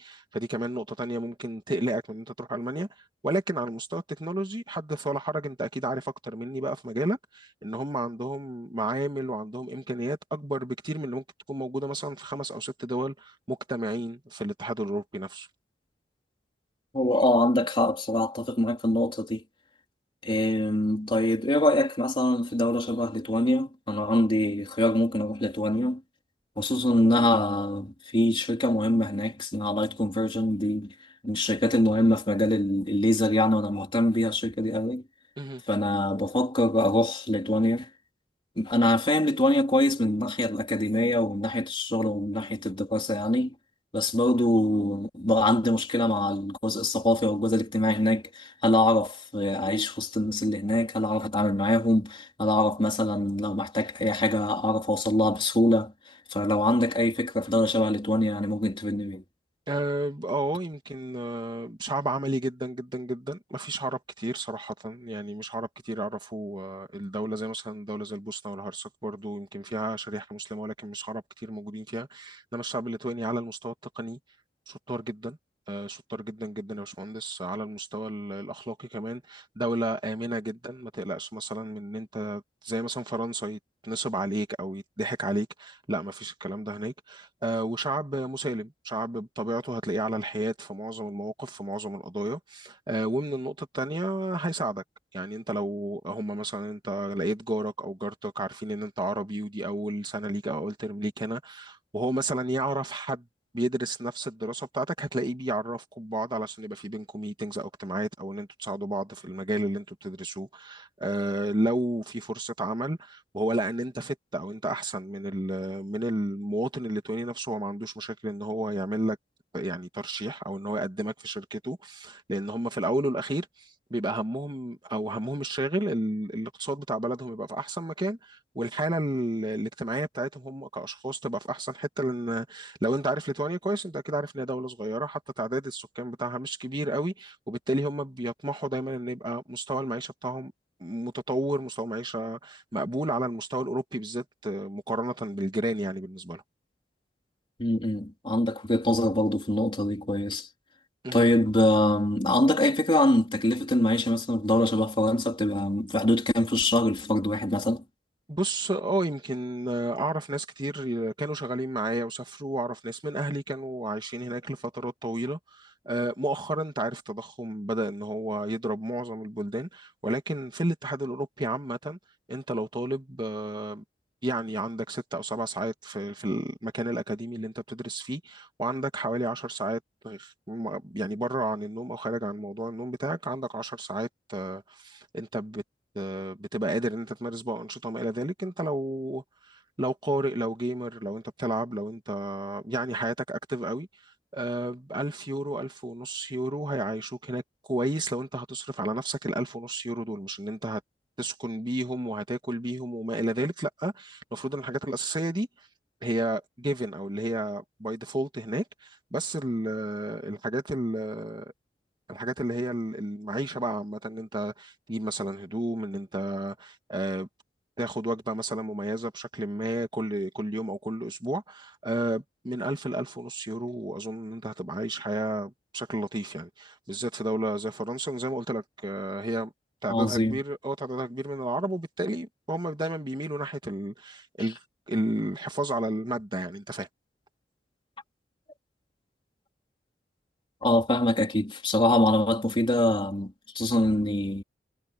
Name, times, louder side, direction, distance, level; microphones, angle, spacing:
voice 1, 0.0-2.9 3.2-15.5 35.4-35.6 59.7-74.2 74.7-75.4 75.7-94.8 95.1-103.2 103.5-119.2 119.5-140.5 140.8-146.4 151.0-151.3 158.3-172.0 172.3-173.8 174.2-185.6 185.9-197.4 197.7-200.8 201.2-205.7 206.0-211.5 212.1-217.3 217.8-229.5 229.8-236.9, right 1 dB, 25° right, 2.3 m, -32 dB
voice 2, 16.9-19.4 20.2-26.0 26.6-30.9 31.2-35.0 35.7-37.9 38.6-43.5 43.9-55.9 56.3-59.2 147.6-150.5 151.1-157.8 229.9-230.4 240.6-244.4, left 1 dB, 30° left, 3.3 m, -24 dB
head